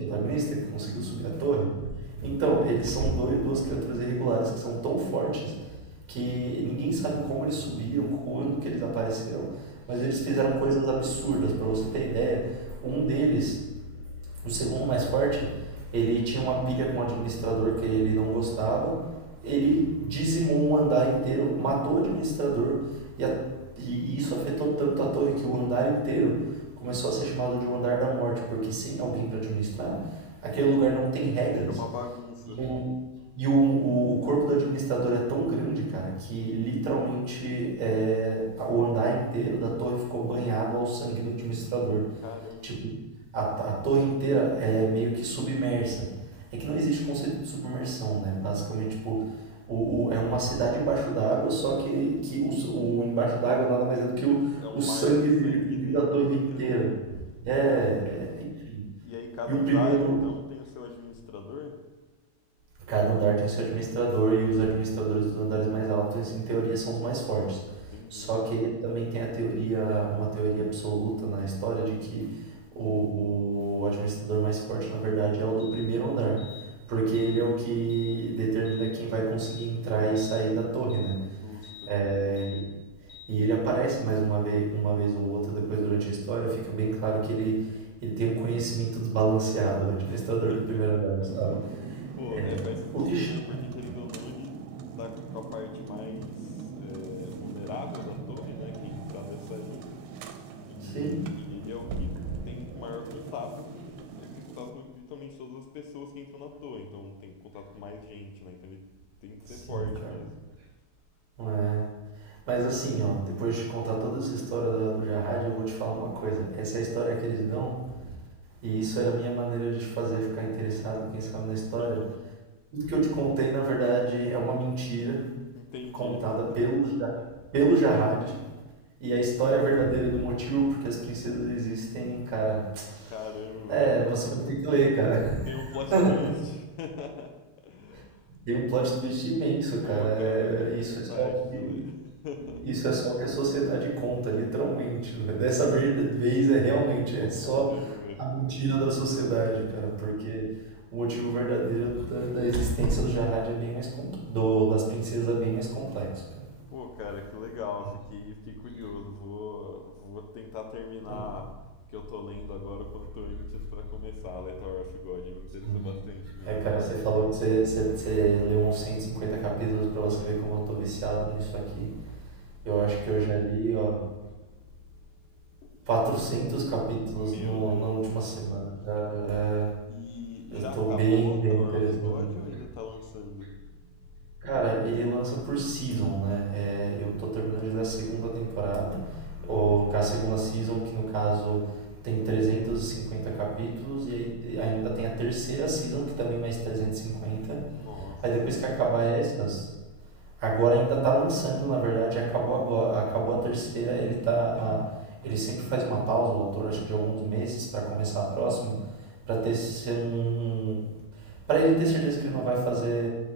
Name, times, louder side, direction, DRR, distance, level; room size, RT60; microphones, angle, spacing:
voice 1, 0.1-1.7 2.2-5.5 6.1-9.5 9.9-12.4 12.8-13.6 14.4-15.5 15.9-19.0 19.4-19.8 20.1-22.8 23.2-23.4 23.8-26.4 26.8-30.0 30.4-31.7 32.6-32.8 33.3-42.0 42.6-42.7 43.3-46.1 46.5-49.2 49.7-56.9 57.4-58.8 59.5-60.2 62.9-67.6 68.1-72.3 72.8-76.4 76.9-81.1 81.9-82.6 83.3-87.6 88.0-91.6 92.2-92.6 92.9-93.3 100.8-101.2 109.7-110.1 111.4-111.8 112.5-117.7 118.6-122.0 122.7-125.2 126.0-127.1 127.5-128.3 129.0-132.6 133.7-135.6 135.9-136.3 138.5-141.7 142.5-147.8 148.2-150.4 150.9-156.1 156.4-156.5 161.1-161.2 165.6-165.8 166.4-171.9 172.6-174.0 175.9-179.7 180.5-182.4 184.4-189.0 189.5-191.6 192.0-197.6 198.2-199.7 200.4-204.8 205.2-208.7 209.3-210.8 211.5-213.1, right 4 dB, 55° right, -3 dB, 2.9 m, -27 dB
voice 2, 0.9-1.2 9.9-10.1 31.5-32.6 42.2-42.8 54.6-56.2 56.5-56.8 57.7-58.2 59.0-61.8 67.7-68.3 81.3-81.9 90.0-91.0 91.7-91.8 92.2-94.6 95.0-100.1 100.6-102.1 102.5-108.8 109.2-110.3 121.5-122.2 125.5-126.2 133.1-133.9 134.4-134.6 135.5-137.3 137.6-138.3 139.8-142.0 142.2-142.8 147.4-148.2 156.7-161.5 161.9-166.7 172.1-172.7 175.6-175.7 177.1-178.0 179.9-183.5 197.7-198.2, left 5 dB, 80° left, 5 dB, 2.2 m, -40 dB
sound 1, 75.6-75.9 76.4-76.7 77.1-77.4 77.9-78.2 78.6-78.9 79.4-79.7 80.1-80.4 80.9-81.2 81.6-81.9 82.4-82.6 83.1-83.3, left 12 dB, 60° left, 2.0 m, -46 dB
sound 2, 91.3-104.7, right 5 dB, 90° right, 2.5 m, -40 dB
8.1 x 5.9 x 3.5 m, 1.2 s
omnidirectional pair, 4.3 m